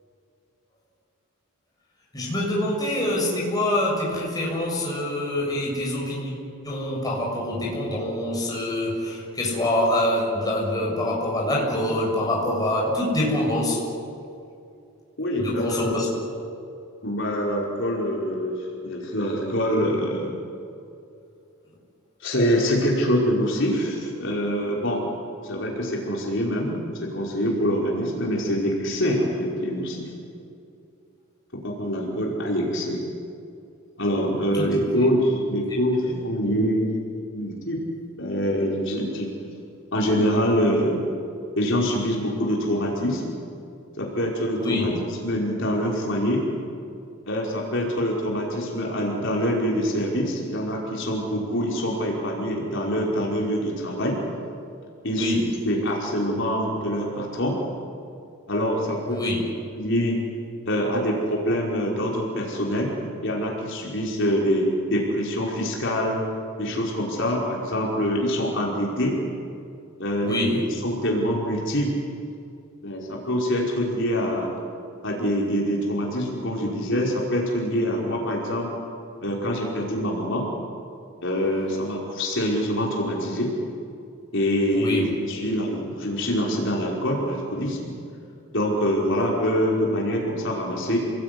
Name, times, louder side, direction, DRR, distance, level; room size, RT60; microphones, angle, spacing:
voice 1, 2.1-6.3 6.6-13.8 15.4-16.1 34.5-34.8 36.0-36.2 44.6-45.0 55.1-55.5 59.1-59.4 70.2-70.7 84.7-85.1, left 1 dB, 15° left, -3 dB, 7.1 m, -25 dB
voice 2, 15.2-16.1 17.0-20.3 22.2-25.1 25.4-30.1 31.5-33.0 34.0-36.9 37.3-37.8 38.2-39.3 39.9-41.0 41.6-43.4 44.0-44.9 45.2-46.5 47.3-54.2 55.0-57.6 58.5-59.2 59.8-60.2 60.7-62.9 63.2-66.2 66.6-69.2 70.0-71.9 72.8-74.5 75.0-78.7 79.2-80.5 81.2-83.5 84.3-87.9 88.5-91.0, equal, 55° left, -3 dB, 5.2 m, -25 dB
29.5 x 20.5 x 9.8 m, 2.6 s
head